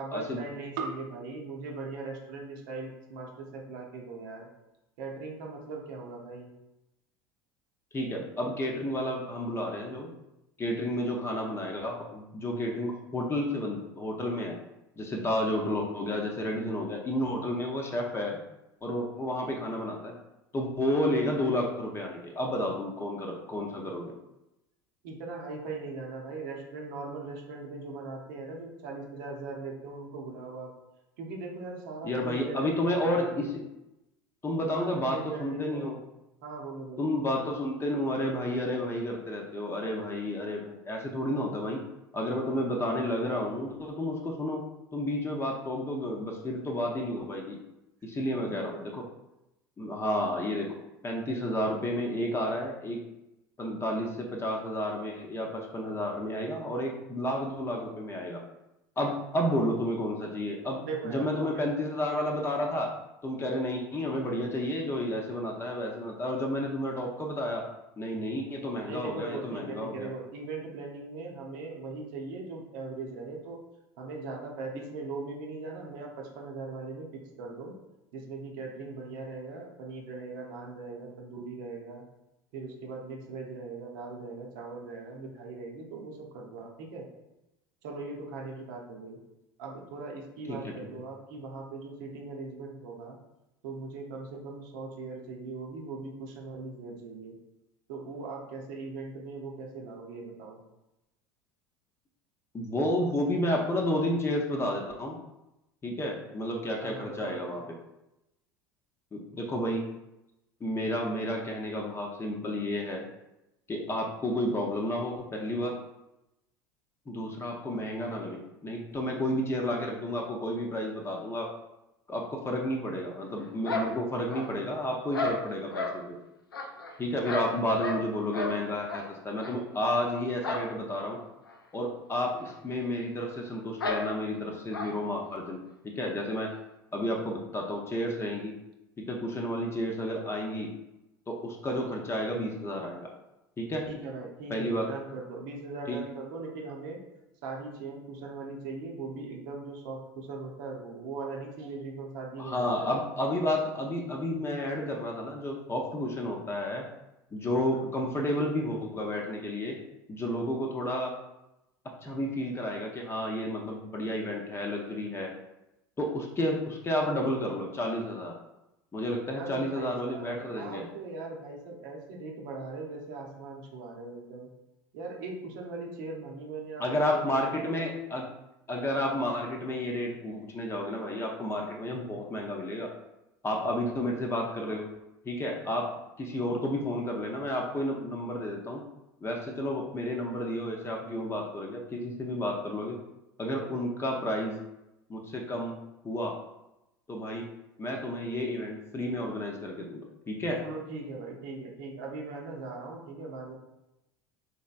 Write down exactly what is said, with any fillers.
बस अच्छा। प्लान नहीं चाहिए भाई, मुझे बढ़िया रेस्टोरेंट स्टाइल मास्टर शेफ ला के दो यार। कैटरिंग का मतलब क्या होगा भाई? ठीक है, अब केटरिंग वाला हम बुला रहे हैं, जो केटरिंग में जो खाना बनाएगा, जो केटरिंग होटल से बन होटल में है, जैसे ताज होटल हो गया, जैसे रेडिसन हो गया, इन होटल में वो शेफ है और वो वहां पे खाना बनाता है, तो वो लेगा दो लाख रुपए आने के। अब बताओ तुम कौन कर कौन सा करोगे? इतना हाई फाई नहीं जाना भाई, रेस्टोरेंट नॉर्मल रेस्टोरेंट में जो बनाते हैं ना, जो चालीस पचास हजार लेते हैं उनको बुलाओ आप। क्योंकि देखो यार, सारा यार भाई, फूड है अभी तुम्हें और इस तुम बताओ क्या, बात तो सुनते मैनेजमेंट है। नहीं हो। हाँ बोलो बोलो। तुम बात तो सुनते नहीं हो, अरे भाई अरे भाई करते रहते हो, अरे भाई अरे भाई, ऐसे थोड़ी ना होता भाई। अगर मैं तुम्हें बताने लग रहा हूँ तो तुम उसको सुनो। तुम बीच में बात रोक दोगे, बस फिर तो बात ही नहीं हो पाएगी। इसीलिए मैं कह रहा हूँ, देखो। हाँ, ये देखो, पैंतीस हजार रुपये में एक आ रहा है, एक पैंतालीस से पचास हजार में या पचपन हजार में आएगा, और एक लाख दो लाख रुपए में आएगा। अब अब बोलो तुम्हें कौन सा चाहिए अब? देखो जब यार, मैं तुम्हें हमें पैंतीस हजार वाला बता रहा था, तुम कह रहे नहीं हमें बढ़िया चाहिए, जो ऐसे बनाता है वैसे बनाता है, और जब मैंने तुम्हें टॉप का बताया, नहीं नहीं ये तो नहीं महंगा हो देखो गया, ये देखो, तो ठीक है महंगा हो ठीक है, गया। देखो इवेंट प्लानिंग में हमें वही चाहिए जो एवरेज रहे, तो हमें ज्यादा पैंतीस में लो में भी नहीं जाना, हमें आप पचपन हजार वाले में फिक्स कर दो। जिसमें कि कैटरिंग बढ़िया रहेगा, पनीर रहेगा, नान रहेगा, तंदूरी रहेगा, फिर उसके बाद मिक्स वेज रहेगा, दाल रहेगा, चावल रहेगा, मिठाई रहेगी, तो वो सब कर दो आप, ठीक है। चलो ये तो खाने की बात हो गई। अब थोड़ा इसकी ठीक बात है, कर ठीक लो है। आप कि वहाँ पे जो सीटिंग अरेंजमेंट होगा, तो मुझे कम से कम सौ चेयर चाहिए होगी, वो भी कुशन वाली चेयर चाहिए। तो वो आप कैसे इवेंट में वो कैसे लाओगे, ये बताओ। वो वो भी मैं आपको ना दो तीन चेयर्स बता देता हूँ। ठीक है, मतलब क्या हाँ क्या हाँ खर्चा बताओ आएगा वहां पे। बताओ। देखो भाई, मेरा मेरा कहने का भाव सिंपल ये है कि आपको कोई प्रॉब्लम ना हो, पहली बात। दूसरा, आपको महंगा ना लगे, नहीं तो मैं कोई भी चेयर ला के रख दूंगा, आपको कोई भी प्राइस बता दूंगा। आपको फर्क नहीं पड़ेगा, मतलब मे- मेरे को फर्क नहीं पड़ेगा, आपको ही फर्क पड़ेगा पैसों पे। ठीक है, फिर आप बाद में मुझे बोलोगे महंगा है सस्ता है। मैं तुम्हें आज ही ऐसा रेट बता रहा हूँ, और आप इसमें मेरी तरफ से संतुष्ट रहना, मेरी तरफ से जीरो मार्जिन। ठीक है, जैसे मैं अभी आपको बताता हूँ, चेयर्स रहेंगी। ठीक है, कुशन वाली चेयर्स अगर आएंगी तो उसका जो खर्चा आएगा बीस हजार आएगा। ठीक है, ठीक है भाई, ठीक है पहली भाई, बात। डन कर दो, बीस हजार डन ठीक। कर दो, लेकिन हमें सारी चेयर कुशन वाली चाहिए, वो भी एकदम जो सॉफ्ट कुशन होता है, वो वो वाला नहीं चाहिए जो एकदम शादी में हाँ, मिलता है। अब अभी बात अभी अभी मैं ऐड कर रहा था ना, जो सॉफ्ट कुशन होता है, जो कंफर्टेबल भी होगा बैठने के लिए, जो लोगों को थोड़ा अच्छा भी फील कराएगा कि हाँ ये मतलब बढ़िया इवेंट है, लग्जरी है, तो उसके उसके आप डबल कर लो, चालीस हजार। मुझे लगता है अरे चालीस भाई हजार वाली साहब, बेटर रहेंगे। आप यार भाई साहब ऐसे रेट बढ़ा रहे हो जैसे आसमान छुआ रहे हो एकदम। यार एक कुशन वाली चेयर मांगी मैंने अगर आपसे आप पैंतीस मार्केट हजार में अग, अगर आप मार्केट में ये रेट पूछने जाओगे ना भाई, आपको मार्केट में ये बहुत महंगा मिलेगा। आप अभी तो मेरे से बात कर रहे हो, ठीक है, आप किसी और को भी फोन कर लेना, मैं आपको ही नंबर दे देता हूँ। वैसे चलो, मेरे नंबर दिए हुए से आप क्यों बात करोगे, आप किसी से भी बात कर लोगे। अगर उनका प्राइस मुझसे कम हुआ तो भाई मैं तुम्हें ये इवेंट फ्री में ऑर्गेनाइज करके दूंगा। ठीक है। चलो ठीक है भाई, ठीक है ठीक, अभी मैं ना जा रहा हूँ, ठीक है, बाद में।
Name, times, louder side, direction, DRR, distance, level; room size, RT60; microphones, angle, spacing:
voice 1, 0.0-4.5 5.0-6.5 25.0-30.7 31.2-33.5 34.8-36.0 36.4-37.1 48.4-48.8 60.8-61.6 68.8-73.6 74.0-77.7 78.1-82.0 82.5-87.1 87.8-89.2 89.6-93.2 93.6-97.4 97.9-100.6 106.8-107.7 143.9-147.0 147.4-153.0 157.5-157.8 169.4-174.5 174.9-177.9 200.6-203.5, right 3 dB, 65° right, 0 dB, 0.9 m, -40 dB
voice 2, 7.9-10.1 10.6-14.6 15.0-18.4 18.8-20.1 20.5-24.1 32.0-33.5 34.4-35.9 37.0-41.8 42.1-44.6 44.9-47.6 48.0-48.9 49.8-50.7 51.0-53.0 53.6-58.4 59.0-60.8 61.0-62.9 63.2-67.7 68.0-70.1 90.5-90.7 102.5-105.2 105.8-107.6 109.1-109.8 110.6-113.0 113.7-115.7 117.1-121.5 122.1-126.2 127.0-131.2 131.7-135.6 135.8-136.5 136.9-138.5 139.0-140.7 141.3-143.1 143.6-143.8 144.5-144.8 145.9-146.0 152.4-156.9 157.3-159.8 160.1-161.1 162.0-165.3 166.0-168.3 168.9-170.9 176.8-178.2 178.7-182.9 183.4-184.9 185.2-185.9 186.2-188.8 189.2-193.0 193.4-194.6 195.1-195.8 196.0-196.4 197.1-197.5 197.8-200.6, left 1 dB, 20° left, 0 dB, 0.8 m, -31 dB
sound 1, 123.6-124.7 125.1-126.0 126.5-128.1 128.3-128.6 128.9-129.1 129.4-129.5 130.4-130.7 131.0-131.1 131.5-131.6 132.4-132.5 132.8-132.9 133.8-134.1 134.7-134.9, left 2 dB, 85° left, 0.4 m, -33 dB
4.2 x 3.1 x 2.5 m, 0.93 s
figure-of-eight pair, 70°, 12 cm